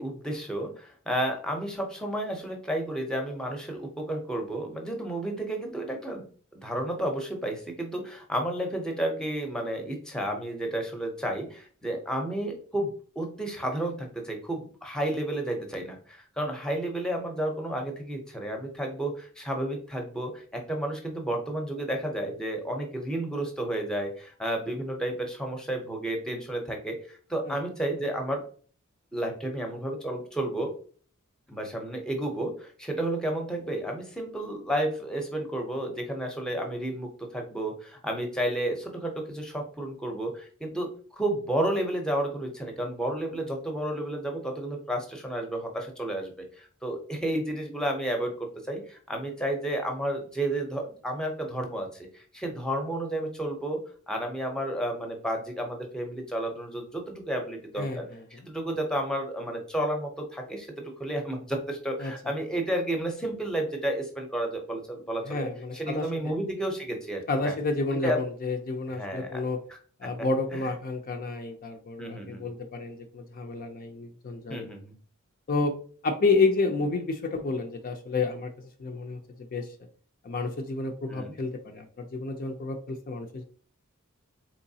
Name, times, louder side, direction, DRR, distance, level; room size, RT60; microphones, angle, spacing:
voice 1, 0.0-6.3 6.6-28.4 29.1-30.7 31.5-53.8 54.1-58.0 58.3-67.6 68.0-68.2 68.9-69.4 69.7-69.8 70.5-70.7 72.0-72.5 74.5-74.9 81.1-81.3, right 1 dB, 5° left, 3 dB, 0.6 m, -32 dB
voice 2, 65.3-66.3 67.3-69.6 70.0-74.7 75.5-75.7 76.0-78.5 78.8-79.2 79.5-79.7 80.2-83.4, left 3 dB, 40° left, 4 dB, 0.4 m, -30 dB
3.9 x 3.0 x 2.7 m, 0.44 s
head